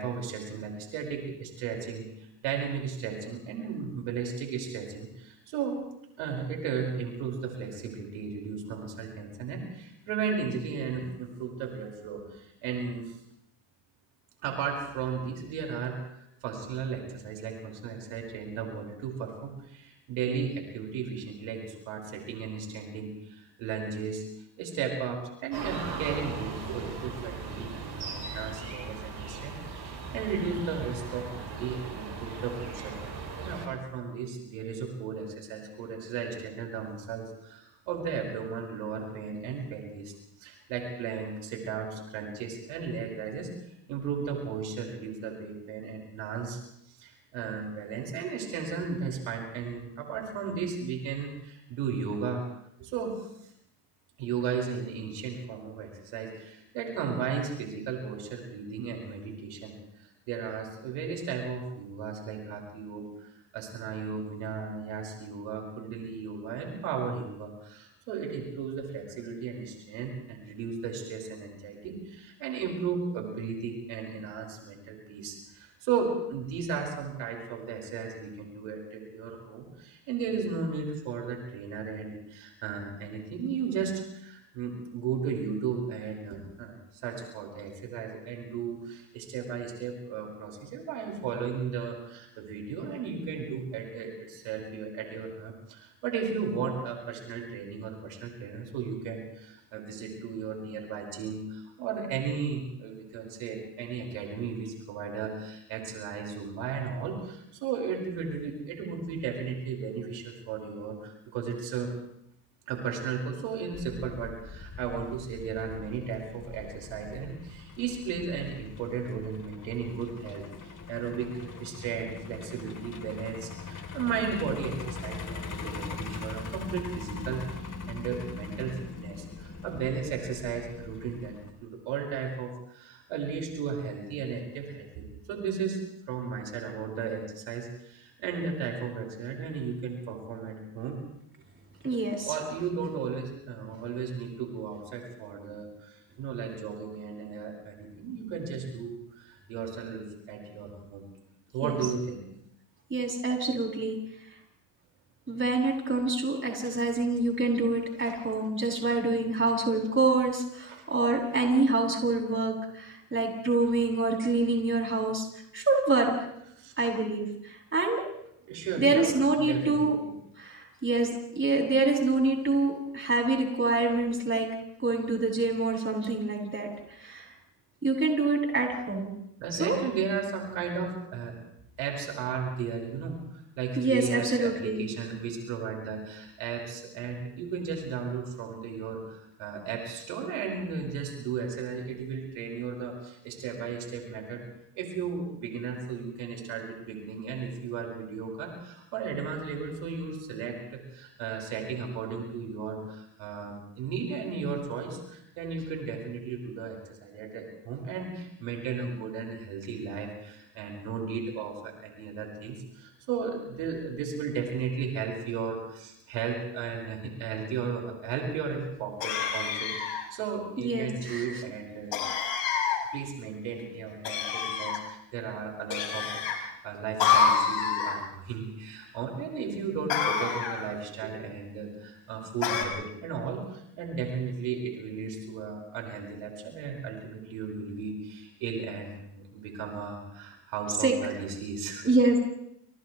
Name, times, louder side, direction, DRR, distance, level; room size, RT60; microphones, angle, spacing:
voice 1, 0.0-5.8 6.2-13.2 14.4-16.0 16.4-24.2 24.6-33.0 33.4-43.5 43.9-46.6 46.9-52.4 52.8-53.3 54.2-111.9 112.7-141.0 141.9-151.1 151.5-152.3 156.6-156.7 160.7-160.8 166.6-166.7 168.5-170.1 179.4-181.3 181.8-194.5 194.7-222.0 222.9-241.9, right 6 dB, 85° right, 1 dB, 5.4 m, -35 dB
sound 1, 25.5-33.7, right 5 dB, 55° right, 8.0 m, -38 dB
Truck, 113.7-131.5, left 4 dB, 40° left, 3.6 m, -41 dB
voice 2, 141.8-142.3 151.6-151.8 152.9-154.0 155.3-165.3 165.5-166.1 166.8-168.0 168.8-170.0 170.4-174.5 174.8-177.3 177.8-179.1 179.5-179.8 183.8-184.9 220.6-221.4 240.8-240.9 241.8-242.2, right 3 dB, 25° right, 0 dB, 7.6 m, -26 dB
sound 2, 219.0-220.1 221.9-222.8 224.0-224.8 225.7-226.4 227.0-228.0 229.9-230.7 232.4-232.6, left 6 dB, 70° left, 5.9 m, -27 dB
29.5 x 29.5 x 3.3 m, 0.73 s
supercardioid pair, 85°, 47 cm